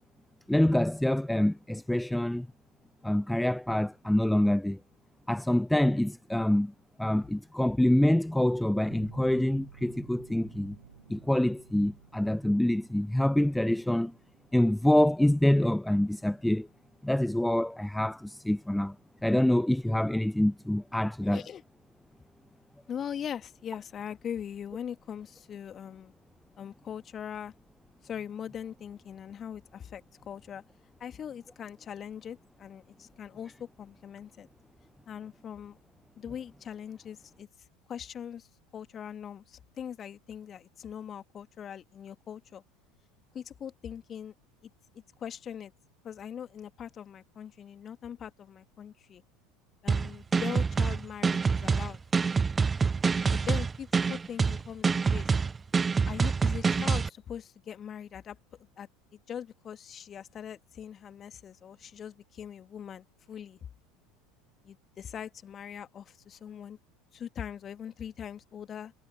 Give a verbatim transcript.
Let's look at self um, expression, um, career paths are no longer there. At some time, it's um, um, it complements culture by encouraging critical thinking, equality, adaptability, helping tradition evolve instead of and disappear. That is what I have to say for now. I don't know if you have anything to add to that. Well, yes, yes, I agree with you. When it comes to um um cultural, sorry, modern thinking and how it affects culture, I feel it can challenge it and it can also complement it. And from the way it challenges, it questions cultural norms, things that you think that it's normal cultural in your culture. Critical thinking, it's it's question it because I know in a part of my country, in the northern part of my country, um, girl child marriage is allowed. But then critical thinking comes in place. Are you is a child supposed to get married at that po- at it just because she has started seeing her messes or she just became a woman fully? You decide to marry her off to someone two times or even three times older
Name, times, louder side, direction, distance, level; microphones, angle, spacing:
voice 1, 0.5-2.5 3.0-4.8 5.3-6.7 7.0-10.8 11.1-14.1 14.5-16.7 17.0-19.0 19.2-21.4, left 1 dB, 5° left, 0.6 m, -26 dB
sound 1, 8.9-17.3, right 8 dB, 75° right, 5.9 m, -55 dB
voice 2, 21.2-21.6 22.9-26.1 26.6-27.5 28.0-30.6 31.0-34.5 35.1-35.8 36.2-37.5 37.9-38.5 38.7-42.6 43.3-44.3 45.2-45.7 46.0-49.2 49.8-52.0 53.3-55.3 56.1-58.4 58.8-63.6 64.6-66.8 67.1-68.9, left 8 dB, 35° left, 2.5 m, -41 dB
sound 2, 49.9-57.1, right 5 dB, 20° right, 1.0 m, -26 dB
figure-of-eight pair, 70°, 0 cm